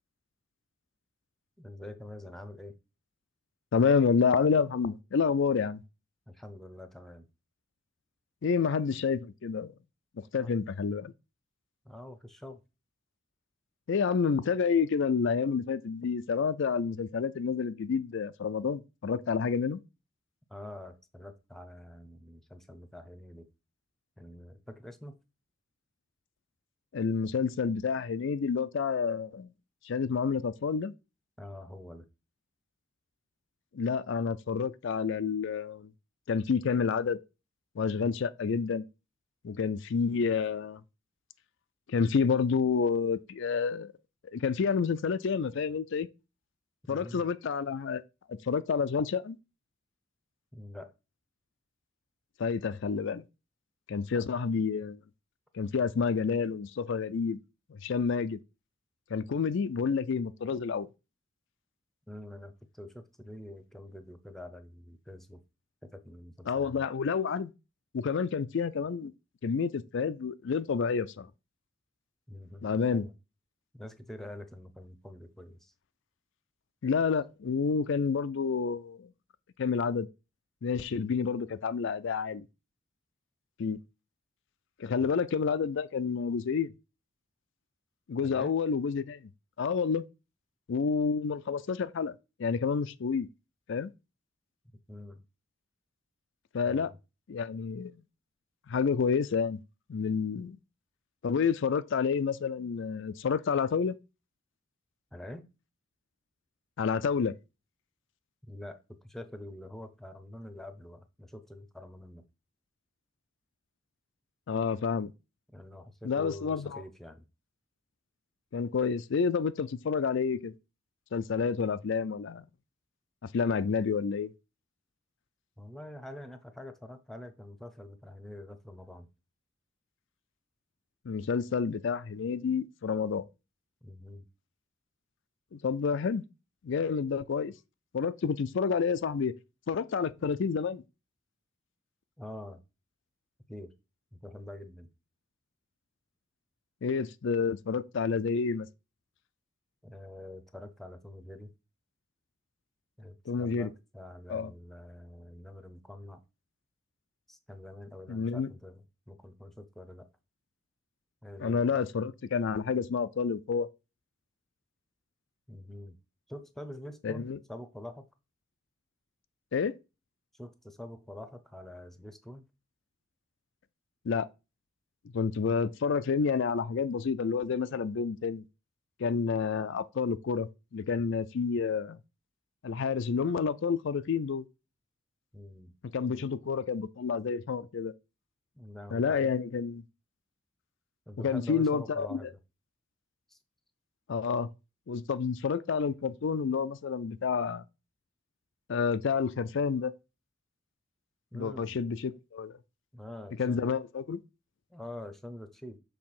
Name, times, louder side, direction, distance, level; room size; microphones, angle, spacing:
voice 1, 1.6-2.8 6.3-7.3 10.4-10.5 11.8-12.6 20.5-23.5 24.2-25.2 31.4-32.1 46.9-47.3 50.5-50.9 54.1-54.2 62.1-65.4 65.8-66.9 72.3-73.1 73.7-75.7 85.0-85.1 88.2-88.5 94.9-95.2 96.6-97.0 105.1-105.5 108.4-112.3 115.5-117.3 125.6-129.1 133.8-134.2 142.2-142.6 143.5-143.7 144.1-144.9 149.8-151.5 153.0-156.2 157.3-160.1 161.2-161.8 165.5-166.0 166.3-168.1 170.4-172.4 185.3-185.7 186.1-186.2 188.5-189.4 191.1-192.4 193.3-193.4 201.3-201.8 202.9-203.8 204.7-205.8, left 1 dB, ahead, 0.7 m, -46 dB
voice 2, 3.7-5.8 8.4-9.7 10.2-11.1 13.9-19.8 26.9-29.5 29.8-30.9 33.7-35.9 36.3-37.2 37.8-38.8 39.4-40.8 41.9-43.9 44.3-46.1 46.9-48.0 48.3-49.4 52.4-53.2 53.9-55.0 55.5-57.4 57.7-58.4 59.1-60.9 66.5-67.5 67.9-69.1 69.4-71.3 72.6-73.1 76.8-79.1 79.6-80.1 80.6-82.5 83.6-83.8 84.8-86.7 88.1-89.2 89.6-90.0 90.7-92.1 92.4-93.3 93.7-93.9 96.5-96.9 97.3-98.0 98.7-99.6 99.9-100.6 101.2-104.0 106.8-107.3 114.5-115.1 116.0-116.8 118.5-120.5 121.1-122.4 123.3-124.3 131.1-133.3 135.5-136.2 136.6-137.5 137.9-139.3 139.7-140.8 146.8-148.7 153.3-153.7 154.3-154.5 158.1-158.5 161.4-163.7 167.0-167.4 169.5-169.7 174.1-174.3 175.1-178.4 179.0-182.0 182.6-184.4 185.9-187.9 188.9-189.8 191.2-192.2 194.1-194.5 194.9-197.6 198.7-199.9 201.3-202.6 203.4-204.2, left 5 dB, 65° left, 0.4 m, -29 dB
6.5 x 3.4 x 5.9 m
head